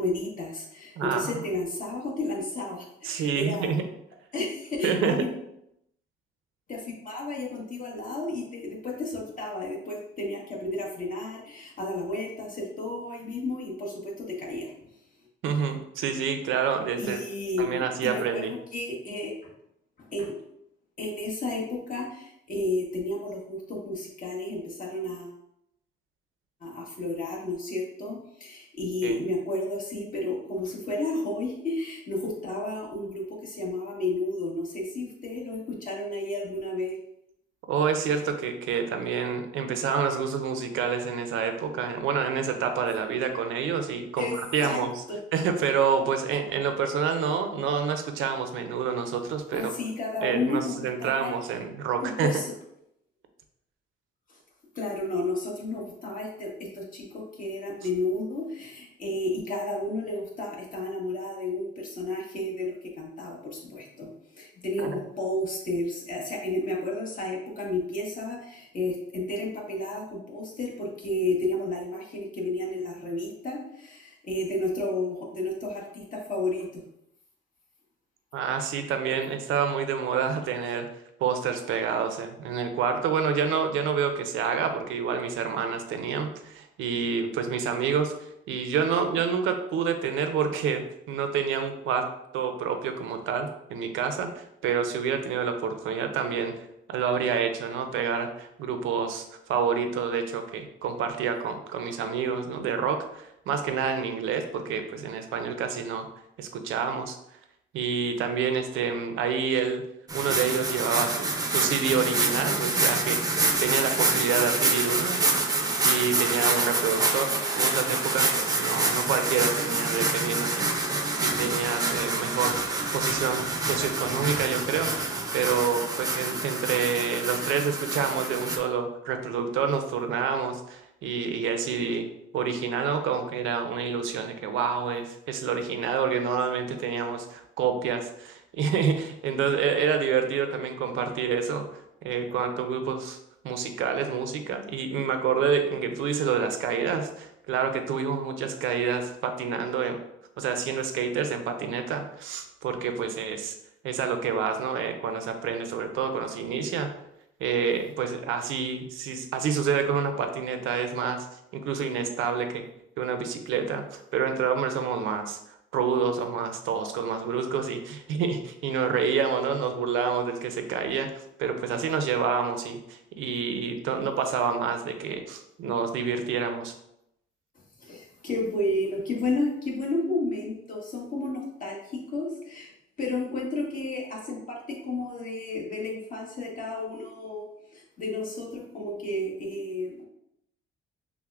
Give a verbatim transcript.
rueditas. Entonces te Ah, lanzabas o te lanzabas. sí. Era, te afirmaba ella contigo al lado y te- después te soltaba. Y después tenías que aprender a frenar, a dar la vuelta, a hacer todo ahí mismo y por supuesto te caías. Ujú. Sí, sí, claro, ese también Y así me acuerdo aprendí. que eh, en, en esa época eh, teníamos los gustos musicales, empezaron a, a aflorar, ¿no es cierto? Y Sí. me acuerdo así, pero como si fuera hoy, nos gustaba un grupo que se llamaba Menudo. No sé si ustedes lo escucharon ahí alguna vez. Oh, es cierto que que también empezaban los gustos musicales en esa época, bueno, en esa etapa de la vida con ellos y compartíamos, Exacto. pero, pues, en en lo personal no no no escuchábamos Menudo nosotros, pero, Así cada eh, uno nos nos gustaba centrábamos en rock. un coso. Claro, no, nosotros nos gustaba este- estos chicos que eran Menudo eh, y cada uno le gustaba, estaba enamorada de un personaje de los que cantaba, por supuesto. Teníamos pósters, o sea, en- me acuerdo de esa época, mi pieza eh, entera empapelada con póster porque teníamos las imágenes que venían en las revistas eh, de, nuestros de nuestros artistas favoritos. Ah, sí, también estaba muy de moda tener pósters pegados en, en el cuarto. Bueno, ya no, ya no veo que se haga porque igual mis hermanas tenían y pues mis amigos y yo no, yo nunca pude tener porque no tenía un cuarto propio como tal en mi casa, pero si hubiera tenido la oportunidad también lo habría hecho, ¿no? Pegar grupos favoritos, de hecho, que compartía con, con mis amigos, ¿no? De rock, más que nada en inglés porque pues en español casi no escuchábamos. Y también este, ahí él, uno de ellos llevaba su, su C D original, o sea que tenía la posibilidad de adquirir uno y tenía un reproductor. En esas épocas pues no, no cualquiera tenía, dependiendo si, si tenías eh, mejor posición socioeconómica, yo creo. Pero pues en- entre los tres escuchábamos de un solo reproductor, nos turnábamos y, y el C D original, ¿no? Como que era una ilusión de que wow, es, es el original, porque normalmente teníamos copias. Y entonces e- era divertido también compartir eso eh, con tus grupos musicales, música. Y me acordé de que tú dices lo de las caídas. Claro que tuvimos muchas caídas patinando, en- o sea, siendo skaters en patineta, porque pues es, es a lo que vas, ¿no? Eh, cuando se aprende, sobre todo cuando se inicia. Eh, pues así, sí- así sucede con una patineta, es más incluso inestable que, que una bicicleta, pero entre hombres somos más rudos o más toscos, más bruscos y, y, y nos reíamos, ¿no? Nos burlábamos del que se caía, pero pues así nos llevábamos y, y no, no pasaba más de que nos divirtiéramos. Qué bueno, qué bueno, qué buenos momentos, son como nostálgicos, pero encuentro que hacen parte como de, de la infancia de cada uno de nosotros, como que eh,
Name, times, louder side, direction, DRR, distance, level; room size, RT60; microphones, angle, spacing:
voice 1, 0.0-3.8 4.3-5.3 6.7-14.7 17.0-19.5 20.0-20.3 21.0-25.4 26.6-37.0 44.2-44.8 45.1-45.2 49.5-51.3 52.0-52.5 54.3-54.4 54.7-76.8 177.8-182.7 183.0-190.0, left 2 dB, 45° left, -2 dB, 1.2 m, -32 dB
voice 2, 1.0-1.4 3.0-3.8 4.8-5.2 15.4-17.2 17.6-18.5 29.0-29.2 37.7-44.9 45.3-49.7 50.2-52.4 64.8-64.9 78.3-80.9 81.2-88.1 88.5-92.1 92.3-96.5 96.9-106.1 106.4-107.2 107.7-109.8 110.1-113.2 113.6-115.4 115.8-120.7 121.1-122.6 122.9-124.9 125.3-132.1 132.3-143.2 143.4-150.0 150.4-153.5 153.8-156.9 157.4-161.3 161.5-162.7 163.0-165.4 165.7-176.7, right 6 dB, 85° right, 7 dB, 0.5 m, -28 dB
sound 1, 110.1-128.6, right 3 dB, 20° right, 0.5 m, -27 dB
5.7 x 2.1 x 2.4 m, 0.78 s
cardioid pair, 90°, 20 cm